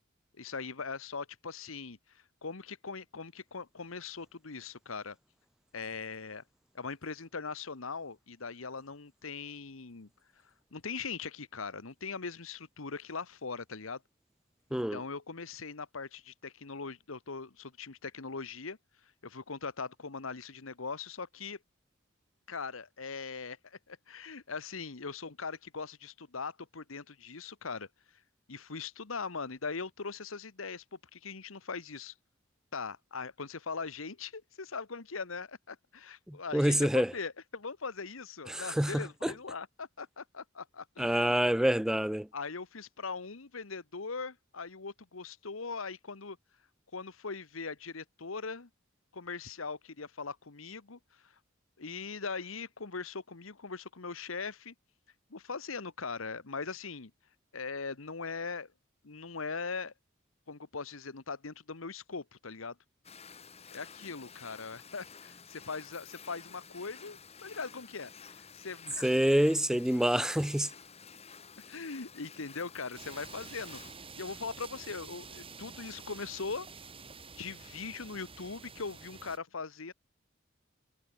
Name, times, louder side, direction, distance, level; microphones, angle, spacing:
voice 1, 0.4-5.2 5.7-6.4 6.7-10.1 10.7-14.0 14.7-18.8 19.2-21.6 22.5-27.9 28.5-32.1 32.7-41.4 42.3-46.4 46.9-48.7 49.1-51.3 51.8-54.7 55.3-57.1 57.5-58.7 59.0-59.9 60.5-62.8 63.7-69.1 71.7-73.8 74.2-76.7 77.4-79.9, left 4 dB, 85° left, 1.3 m, -40 dB
voice 2, 36.3-37.1 38.5-39.3 41.0-42.3 69.0-70.7, right 1 dB, 5° right, 0.3 m, -27 dB
So de la casa, 63.0-73.9, left 6 dB, 30° left, 2.3 m, -52 dB
sound 1, 72.9-79.4, right 5 dB, 30° right, 6.6 m, -49 dB
head